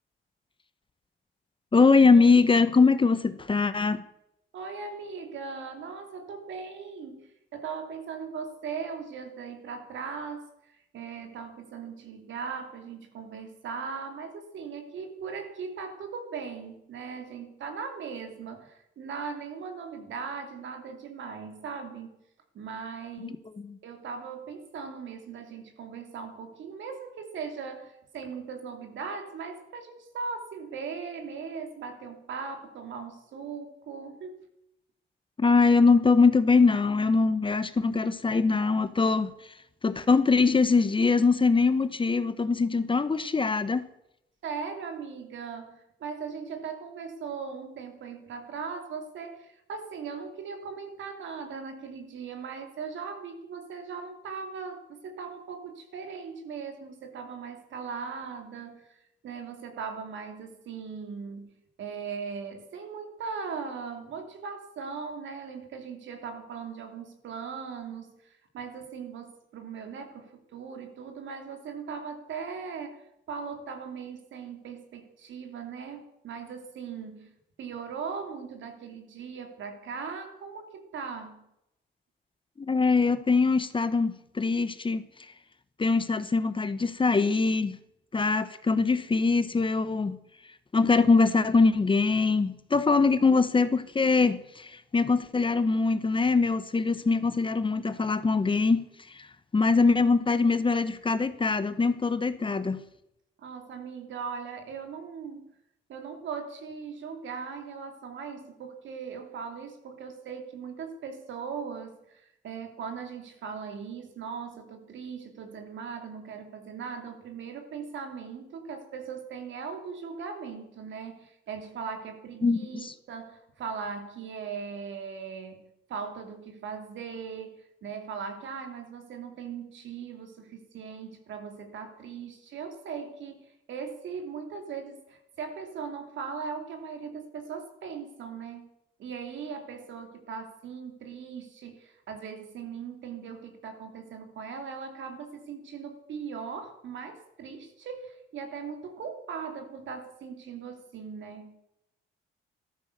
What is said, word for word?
Oi, amiga, como é que você tá? Oi, amiga. Nossa, eu tô bem. Eu tava pensando em você uns dias daí pra trás. É, tava pensando em te ligar pra gente conversar, mas assim, aqui por aqui tá tudo bem, né? A gente tá na mesma, na nenhuma novidade, nada demais, sabe? Mas eu tava pensando mesmo da gente conversar um pouquinho, mesmo que seja sem muitas novidades, mas pra gente só se ver mesmo, bater um papo, tomar um suco. Ah, eu não tô muito bem, não. Eu não, eu acho que eu não quero sair, não. Eu tô, tô tão triste esses dias, não sei nem o motivo. Eu tô me sentindo tão angustiada. Sério, amiga, mas a gente até conversou um tempo aí para trás. Você, assim, eu não queria comentar nada naquele dia, mas eu já vi que você já não estava, você estava um pouco diferente mesmo. Você estava mais calada, né? Você estava mais assim, é, sem muita motivação, né? Lembro que a gente eu estava falando de alguns planos, mas assim, você, pro meu, né, pro futuro e tudo, mas você não estava até falou que estava meio sem perspectiva, né? Mas assim, piorou muito daquele dia para cá? Como que tá? É, eu tenho estado triste, tenho estado sem vontade de sair, tá ficando difícil. Eu não quero conversar com ninguém. Tô falando aqui com você porque me aconselharam muito, né? Meus filhos me aconselharam muito a falar com alguém. Mas a minha vontade mesmo era de ficar deitada, o tempo todo deitada. Nossa, amiga, olha, eu não, eu não vou te julgar em relação a isso, porque eu falo isso porque eu sei que muitas pessoas, é, quando a gente fala isso, nossa, eu tô triste, eu tô desanimada, não quero fazer nada, o primeiro pensamento que as pessoas têm é o do julgamento, né? É de falar que é Isso. preguiça, falar que é falta do que fazer, né? Falar que, ai, mas você não tem motivo suficiente para você estar triste. Eu sei que esse, muitas vezes, se a pessoa não fala, é o que a maioria das pessoas pensam, né? E aí a pessoa que tá assim, triste, às vezes sem nem entender o que que tá acontecendo com ela, ela acaba se sentindo pior, mais triste e até muito culpada por estar se sentindo assim, né?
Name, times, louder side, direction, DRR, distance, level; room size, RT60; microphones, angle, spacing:
voice 1, 1.7-4.0 23.2-23.7 35.4-39.3 39.8-43.8 82.6-85.0 85.8-87.8 88.1-90.2 90.7-98.9 99.1-99.3 99.5-102.8 122.4-122.9, left 4 dB, 25° left, 12 dB, 1.0 m, -23 dB
voice 2, 4.5-22.2 22.5-23.4 23.8-34.5 44.4-59.0 59.2-77.3 77.6-81.5 103.4-105.5 105.9-138.7 139.0-151.6, right 5 dB, 70° right, 5 dB, 2.9 m, -39 dB
14.0 x 13.0 x 6.8 m, 0.82 s
cardioid pair, 90°, 20 cm